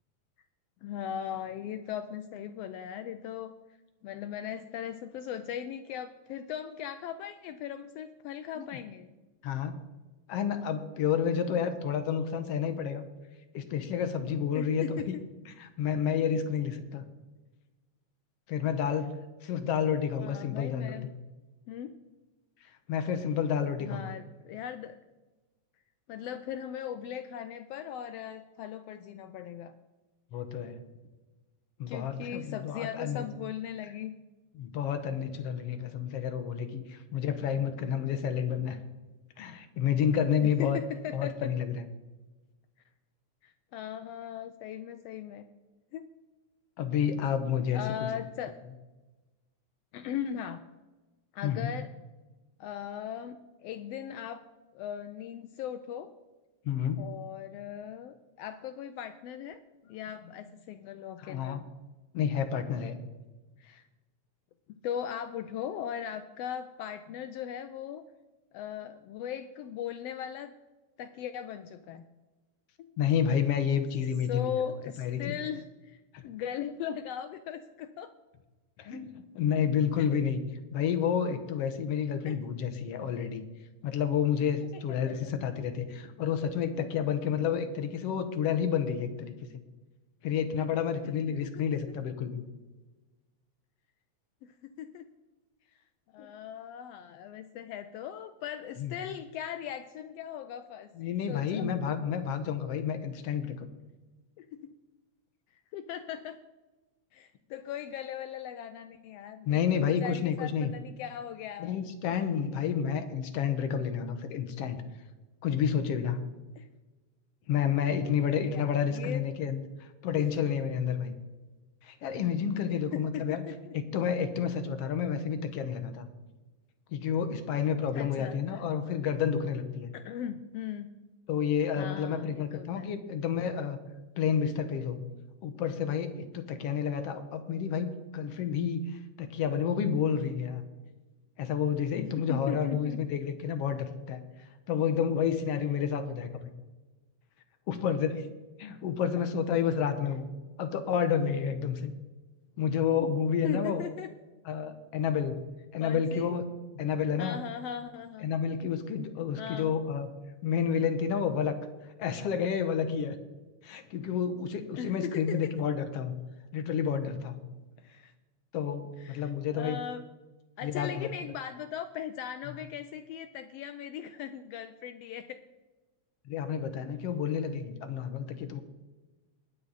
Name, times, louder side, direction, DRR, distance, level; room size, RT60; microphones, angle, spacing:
voice 1, 0.8-3.5 4.0-9.1 14.5-15.2 20.2-21.1 21.7-21.9 23.8-25.0 26.1-29.7 31.9-34.1 37.1-37.3 40.4-41.5 43.4-45.5 45.9-46.0 47.7-48.6 49.9-50.6 51.3-51.9 52.6-54.4 54.7-56.1 57.0-59.6 59.9-61.7 63.6-63.9 64.7-68.0 68.5-70.5 71.0-72.0 74.3-78.1 80.0-80.1 82.3-82.4 84.9-85.3 91.4-91.8 94.4-95.1 96.1-100.9 101.3-101.8 104.4-104.7 105.5-106.4 107.1-111.7 116.6-116.7 118.3-119.2 120.2-120.3 122.7-123.8 127.9-128.6 129.9-130.9 131.7-133.0 141.9-143.0 149.1-149.2 153.0-153.1 153.4-154.1 155.8-156.4 157.2-158.3 159.4-159.7 164.7-165.5 167.8-168.1 169.0-170.0 170.6-175.4, left 9 dB, 90° left, 9 dB, 1.3 m, -39 dB
voice 2, 9.4-9.7 10.3-13.1 13.5-15.2 15.6-17.0 18.5-19.1 19.4-21.1 22.9-24.1 30.3-30.8 31.8-33.2 34.6-38.8 39.4-40.8 41.1-41.7 46.8-48.1 51.4-51.7 56.7-57.0 60.3-60.4 61.2-61.6 62.1-63.0 73.0-74.5 75.0-75.3 76.1-76.2 78.8-80.4 80.7-83.5 83.8-89.3 90.2-92.4 96.2-96.3 98.8-98.9 101.0-103.7 109.5-110.7 111.6-114.8 115.4-116.2 117.5-121.2 121.8-123.4 123.7-126.1 126.9-129.9 131.3-133.8 134.2-135.0 135.4-140.6 141.4-144.2 144.7-146.5 147.7-148.3 148.6-150.3 150.6-151.9 152.6-153.8 154.5-155.4 155.7-156.5 156.7-157.4 158.2-160.1 160.4-161.6 162.0-163.2 163.6-166.2 166.5-167.4 168.5-169.8 170.6-171.1 176.3-178.6, left 8 dB, 65° left, 9 dB, 1.8 m, -30 dB
20.0 x 7.3 x 4.0 m, 1.2 s
omnidirectional pair, 3.4 m